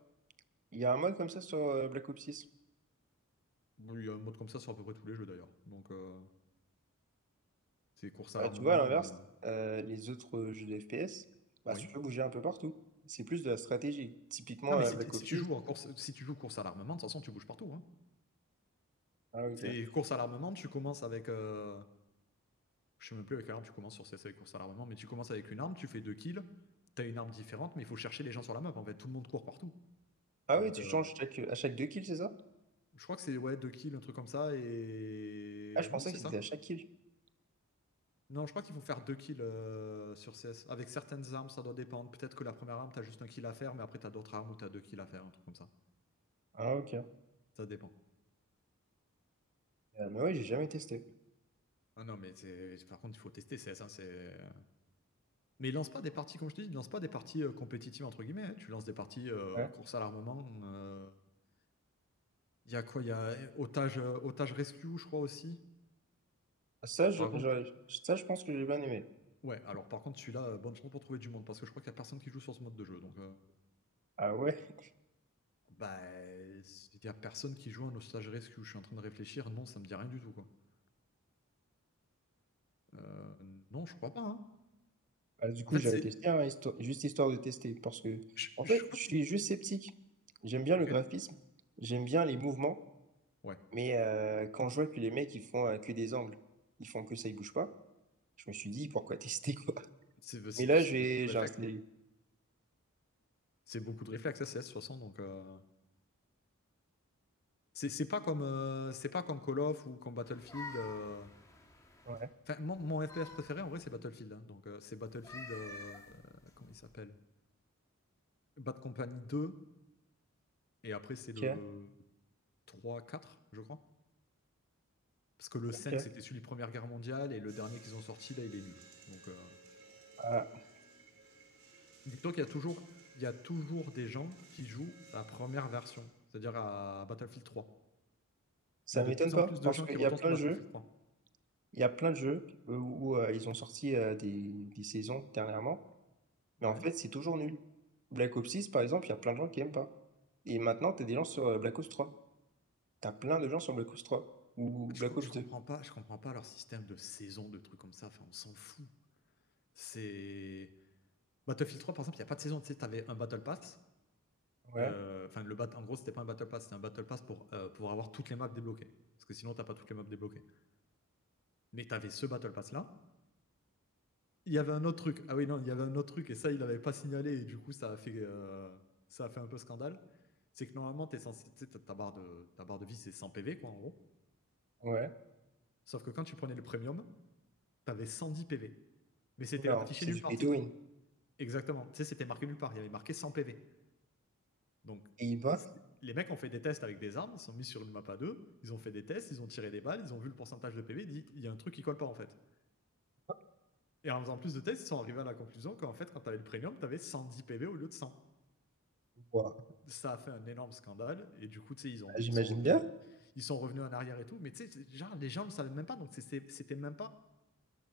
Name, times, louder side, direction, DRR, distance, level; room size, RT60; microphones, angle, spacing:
voice 1, 0.7-2.4 8.4-9.1 9.4-11.2 11.7-12.7 13.1-14.9 15.3-15.4 19.3-19.7 30.5-32.3 35.8-36.8 46.5-47.0 50.0-51.0 59.5-59.7 66.8-67.6 67.9-69.0 74.2-74.6 85.4-86.0 86.2-88.2 88.7-89.9 90.4-91.3 91.8-92.8 93.7-96.3 96.8-97.7 98.5-99.8 100.6-101.8 112.1-112.3 121.4-121.6 125.9-126.0 130.2-130.5 138.9-140.6 141.7-142.4 142.7-145.8 146.6-147.6 148.1-149.9 150.5-152.1 153.0-154.2 154.6-155.5 164.7-164.9 184.8-185.1 189.7-190.6 195.2-195.6 209.3-209.5 212.1-212.8, right 3 dB, 35° right, 14 dB, 0.8 m, -34 dB
voice 2, 3.8-6.3 8.0-9.2 11.7-11.9 14.7-17.8 19.6-21.9 23.0-26.4 27.0-29.7 30.5-31.1 32.9-36.3 38.3-45.7 47.6-47.9 52.0-54.6 55.6-61.1 62.7-65.6 67.0-67.4 69.4-73.4 75.7-80.5 82.9-84.4 85.7-86.1 88.4-88.8 90.9-91.0 93.4-93.6 100.2-100.7 101.3-101.5 103.7-105.6 107.7-111.3 112.5-117.2 118.6-119.6 120.8-121.9 122.7-123.8 125.4-128.8 129.1-129.6 132.1-132.8 133.1-137.7 138.9-140.4 146.6-146.8 154.9-158.9 159.8-160.7 161.5-163.8 164.8-168.8 169.3-170.3 171.7-172.9 174.5-178.8 179.1-180.0 180.6-183.9 185.9-187.1 187.9-188.7 189.4-190.5 191.4-193.6 194.8-195.0 196.0-198.4 198.6-202.3 204.0-208.2 209.9-212.8 213.4-217.1, left 3 dB, 45° left, 12 dB, 1.0 m, -42 dB
sound 1, 110.2-112.3 112.8-114.0 115.1-116.9, left 2 dB, 15° left, 2.9 m, -50 dB
sound 2, 127.5-136.0, right 3 dB, 60° right, 5.4 m, -59 dB
23.0 x 21.0 x 6.4 m, 0.93 s
head